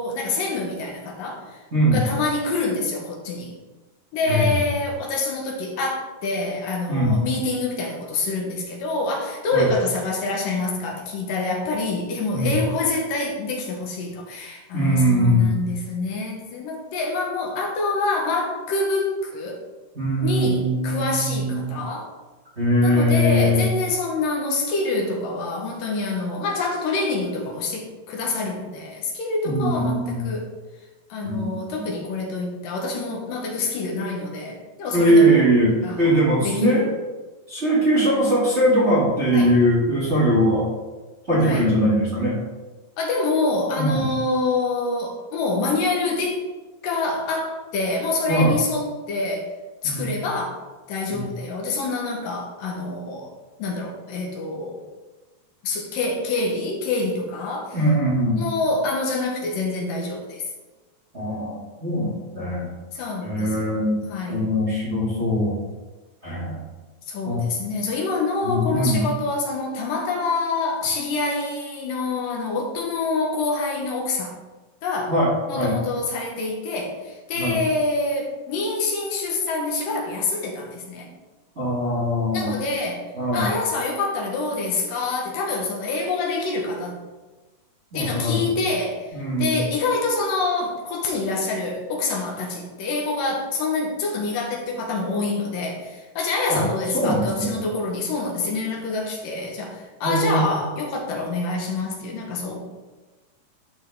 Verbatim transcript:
なんか専務みたいな方がたまに来るんですよ、こっちに。で、私その時会ってあの、うん、ミーティングみたいなことするんですけど、あ、どういう方探してらっしゃいますかって聞いたら、やっぱりえもう英語は絶対できてほしいと。あの、うん、そうなんですね。で、まあ、もうあとは MacBook に詳しい方、うん、なので全然そんなあのスキルとかは本当にあの、まあ、ちゃんとトレーニングとかもしてくださるので、スキルとかは全くあの特にこれといった私も全くスキルないので、でもそれでも、えー、で, でも請求書の作成とかっていう作業は入ってくるんじゃないですかね。はい、あでもあのー、もうマニュアルでがあってもうそれに沿って作れば大丈夫だよ。でそんななんかあのー、なんだろうえっ、ー、と経理経理とかもあのじゃなくて全然大丈夫です。ああ、そうなんですね。そうなんです。はい。面白そう。そうですね。そう今のこの仕事はそのたまたま知り合いのあの夫の後輩の奥さんがもともとされていて、で妊娠出産でしばらく休んでたんですね。なので、あやさんよかったらどうですかって多分その英語ができる方っていうのを聞いて、で意外とそのこっちにいらっしゃる奥様たちって英語がそんなにちょっと苦手っていう方も多いので。あじゃあ、あやさんどうですかって私のところに、そうなんです連絡が来て、じゃあ、あ、じゃあ、よかったらお願いしますっていう、なんかそう、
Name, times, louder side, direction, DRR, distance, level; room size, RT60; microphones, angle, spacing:
voice 1, 0.0-1.6 1.9-3.5 4.1-19.6 20.2-22.1 22.8-30.5 31.1-35.4 35.8-36.1 36.4-36.9 39.3-39.6 41.4-41.7 43.0-46.4 46.8-49.5 49.8-50.6 50.9-53.3 53.6-54.9 55.6-57.8 58.4-60.5 62.9-63.7 64.1-64.5 67.1-74.4 74.8-75.1 75.5-81.1 82.3-83.1 83.3-87.0 87.9-102.6, left 3 dB, 80° left, -1 dB, 2.8 m, -26 dB
voice 2, 1.7-2.0 4.3-4.5 6.9-7.2 9.5-9.7 12.3-12.5 14.7-15.5 19.9-21.8 22.6-23.6 29.4-30.3 31.2-31.8 34.9-36.8 37.5-40.7 41.3-42.3 43.8-44.1 48.3-48.5 49.8-50.2 51.1-51.3 57.7-58.4 61.1-62.7 63.2-64.0 64.3-65.6 66.2-66.6 67.2-67.4 68.4-69.0 75.1-75.7 77.4-77.6 81.6-82.5 83.2-83.5 87.9-88.4 89.1-89.6 96.5-96.6 96.9-97.5 100.0-100.5, equal, 20° right, -9 dB, 2.2 m, -21 dB
11.5 x 4.0 x 3.6 m, 1.2 s
omnidirectional pair, 4.0 m